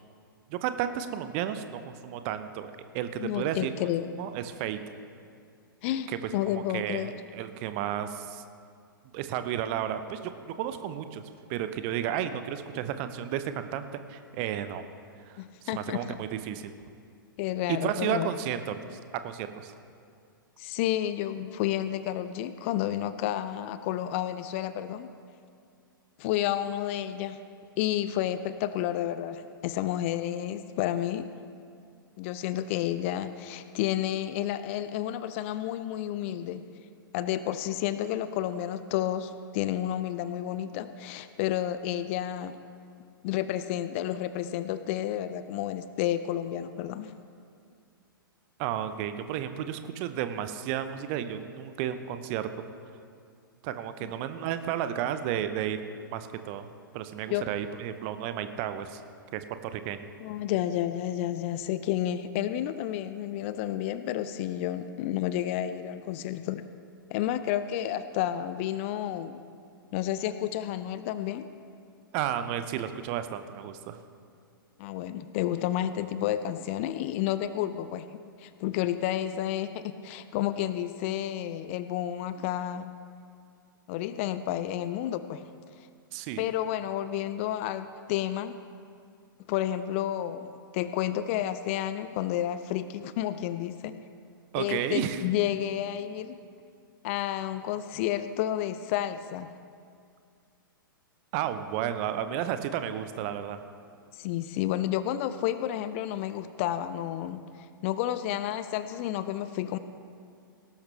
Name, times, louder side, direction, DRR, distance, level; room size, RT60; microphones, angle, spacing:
voice 1, 0.5-3.9 4.2-4.8 6.1-6.2 6.5-8.4 9.1-11.2 11.5-14.8 15.3-15.4 15.6-16.7 17.7-19.7 48.6-52.5 53.6-55.8 56.1-56.7 56.9-59.0 59.3-60.1 72.1-74.0 86.1-86.4 94.5-95.2 101.3-103.6, right 10 dB, 35° right, 10 dB, 0.7 m, -32 dB
voice 2, 3.2-4.1 5.8-7.1 15.4-16.2 17.4-18.3 20.6-25.1 26.2-27.4 27.8-31.3 32.2-36.6 37.1-42.6 43.2-47.1 54.0-54.1 57.3-57.4 60.2-66.7 67.1-69.4 69.9-71.5 74.8-82.9 83.9-85.5 86.4-88.6 89.5-94.0 94.6-96.4 97.0-99.6 104.2-107.4 107.8-109.8, left 12 dB, 35° left, 12 dB, 0.5 m, -31 dB
18.5 x 11.5 x 3.3 m, 2.3 s
figure-of-eight pair, 110°, 12 cm